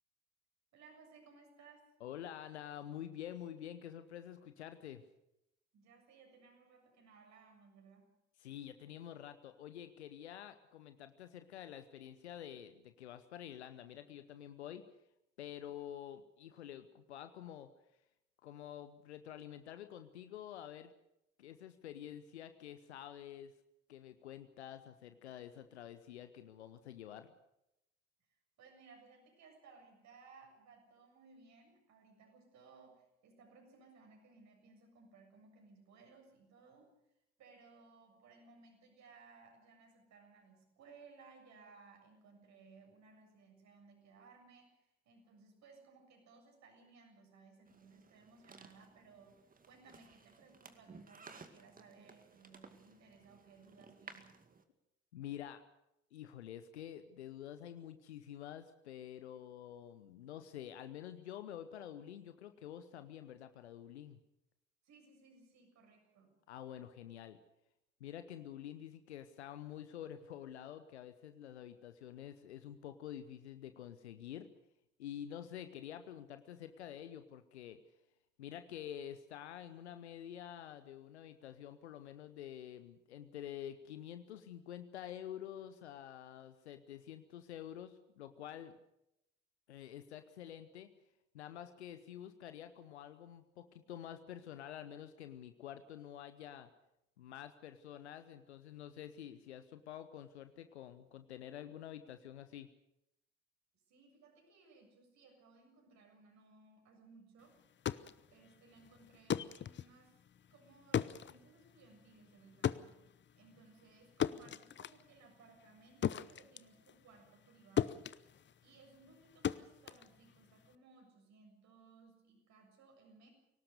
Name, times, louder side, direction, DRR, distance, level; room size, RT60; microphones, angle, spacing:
voice 1, 0.7-1.9 5.7-8.1 28.6-36.9 37.4-54.4 64.8-66.4 103.7-107.6 108.3-110.2 110.5-113.0 113.4-118.0 118.6-123.3, right 4 dB, 55° right, 3 dB, 7.3 m, -62 dB
voice 2, 2.0-5.0 8.4-14.8 15.4-17.7 18.4-20.9 21.4-23.5 23.9-27.3 55.1-55.6 56.1-64.2 66.5-67.4 68.0-74.5 75.0-77.8 78.4-88.8 89.7-90.9 91.3-96.7 97.2-102.7, left 10 dB, 80° left, 11 dB, 0.9 m, -48 dB
sound 1, 47.7-54.6, right 4 dB, 25° right, 2.2 m, -58 dB
sound 2, 107.6-117.5 117.8-120.7, left 9 dB, 35° left, 0.8 m, -39 dB
23.0 x 18.5 x 6.8 m, 0.85 s
figure-of-eight pair, 50°, 33 cm